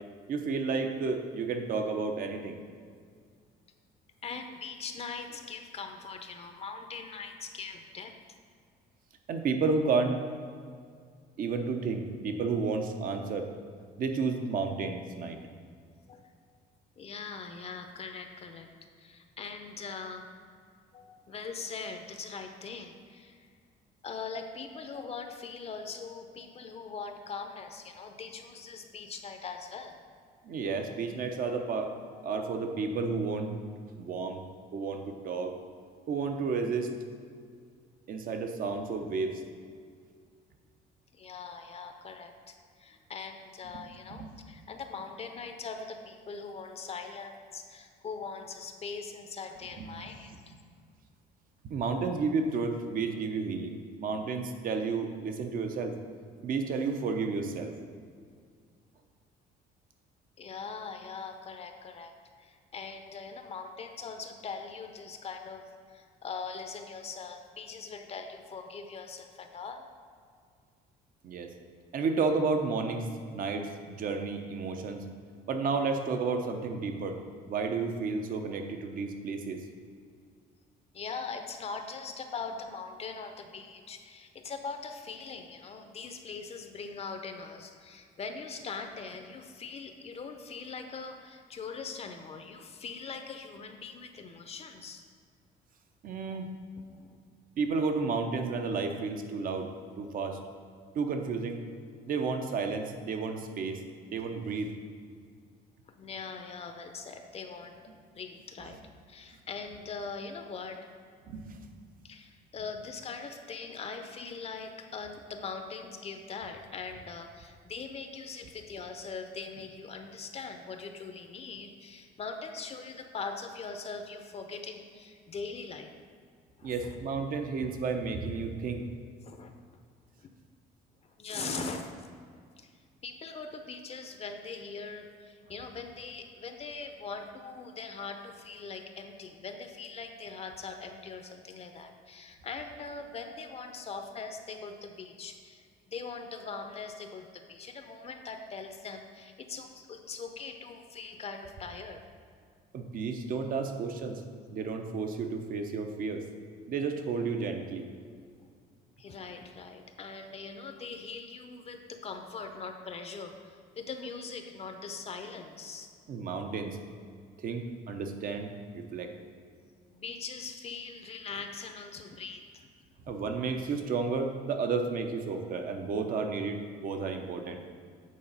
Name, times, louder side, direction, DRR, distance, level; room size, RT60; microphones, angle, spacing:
voice 1, 0.3-2.6 9.3-10.2 11.4-13.5 14.0-15.4 30.4-32.0 32.2-33.5 34.0-34.4 34.7-35.6 36.1-36.9 38.1-39.4 43.7-43.8 44.1-44.3 49.8-49.9 51.6-55.9 56.4-57.7 71.2-71.5 71.9-73.1 73.3-75.0 75.5-77.2 77.5-79.6 96.0-96.5 97.6-99.7 100.0-100.4 100.9-101.6 102.1-103.8 104.1-104.7 108.6-108.7 111.3-111.6 126.6-128.8 131.4-131.7 152.7-154.2 154.5-156.2 156.7-157.8 166.1-166.8 167.4-169.1 173.1-177.6, right 4 dB, 55° right, 5 dB, 0.8 m, -32 dB
voice 2, 4.2-8.2 16.1-16.3 17.0-18.7 19.0-20.3 20.9-23.5 24.0-30.0 32.1-32.4 41.1-50.5 60.4-69.9 80.9-95.0 96.3-96.4 96.9-97.2 106.0-107.8 108.2-108.8 109.1-110.9 112.0-125.9 126.6-126.8 129.2-129.5 130.2-130.3 131.0-132.1 132.6-132.7 133.0-152.0 159.0-165.9 169.9-172.7, left 5 dB, 35° left, 6 dB, 0.6 m, -41 dB
8.5 x 4.1 x 5.4 m, 2.1 s
cardioid pair, 110°, 17 cm